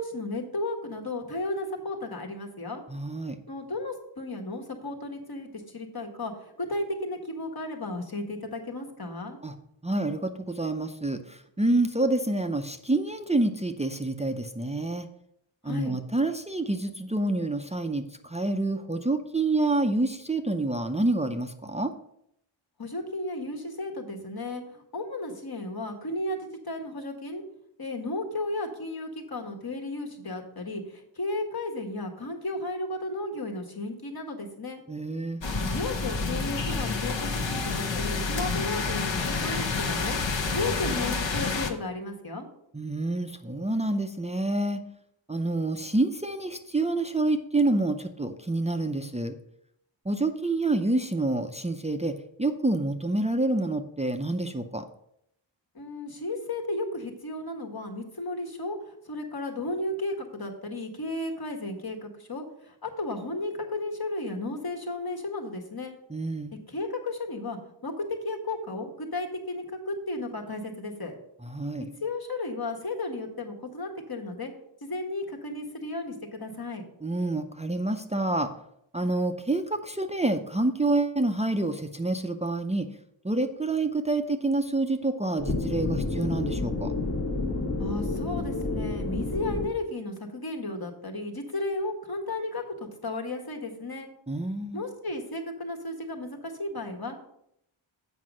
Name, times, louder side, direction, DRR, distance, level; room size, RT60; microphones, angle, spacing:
voice 1, 0.0-2.8 3.5-9.4 15.6-15.9 22.8-27.4 27.8-34.8 35.6-40.2 40.5-42.4 55.7-58.8 59.0-65.9 66.7-71.1 72.0-74.5 74.8-76.8 87.8-94.1 94.7-97.1, left 2 dB, 50° left, 2 dB, 1.5 m, -34 dB
voice 2, 2.9-3.4 9.4-9.5 9.8-15.1 15.6-21.9 34.9-35.4 42.7-44.8 45.3-49.3 50.0-54.8 66.1-66.5 71.4-71.8 77.0-78.5 78.9-82.9 83.2-86.9 94.3-94.8, right 2 dB, 15° right, 6 dB, 0.5 m, -27 dB
sound 1, 35.4-41.7, left 4 dB, 65° left, 1.0 m, -29 dB
sound 2, 85.4-89.7, left 2 dB, 30° left, 1.1 m, -30 dB
7.6 x 5.3 x 6.1 m, 0.75 s
wide cardioid pair, 80°, 48 cm